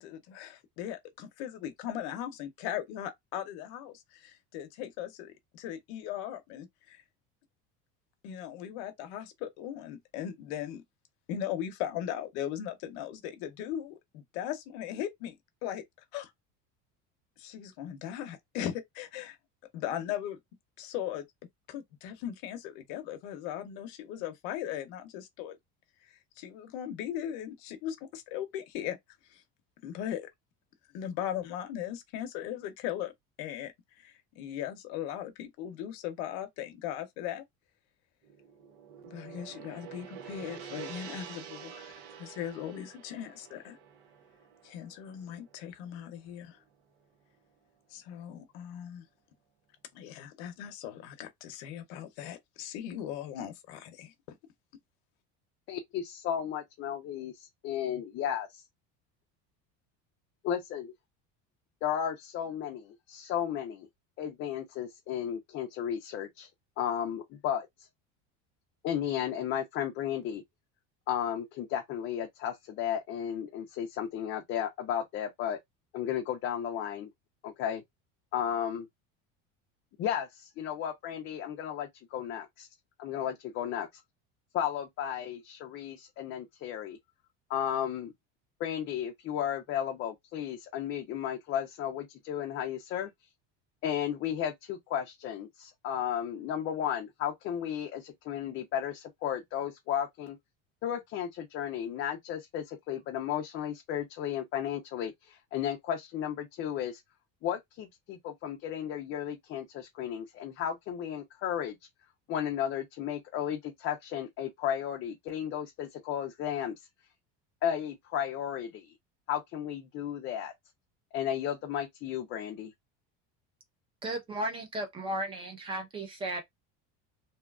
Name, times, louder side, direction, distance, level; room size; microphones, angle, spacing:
voice 1, 0.0-7.0 8.2-10.8 11.3-15.3 15.6-15.8 16.1-16.3 17.4-19.4 19.7-20.4 20.8-21.3 21.7-25.6 26.4-29.0 29.3-29.4 29.8-30.3 30.9-33.1 33.4-33.7 34.0-37.4 39.1-43.8 44.6-46.6 47.9-49.0 49.9-54.4, left 10 dB, 75° left, 0.7 m, -38 dB
Gong, 38.2-46.6, right 8 dB, 55° right, 0.5 m, -48 dB
voice 2, 55.7-58.6 60.4-60.9 61.8-63.9 64.2-66.5 66.8-67.7 68.8-70.4 71.1-75.6 75.9-77.1 77.4-77.8 78.3-78.9 80.0-82.7 83.0-83.9 84.5-87.0 87.5-88.1 88.6-93.1 93.8-100.4 100.8-107.0 107.4-111.8 112.3-116.7 117.6-118.9 119.3-120.5 121.1-122.7, left 9 dB, 35° left, 0.5 m, -34 dB
voice 3, 124.0-126.4, right 1 dB, 15° right, 0.6 m, -35 dB
2.8 x 2.3 x 2.3 m
cardioid pair, 160°, 33 cm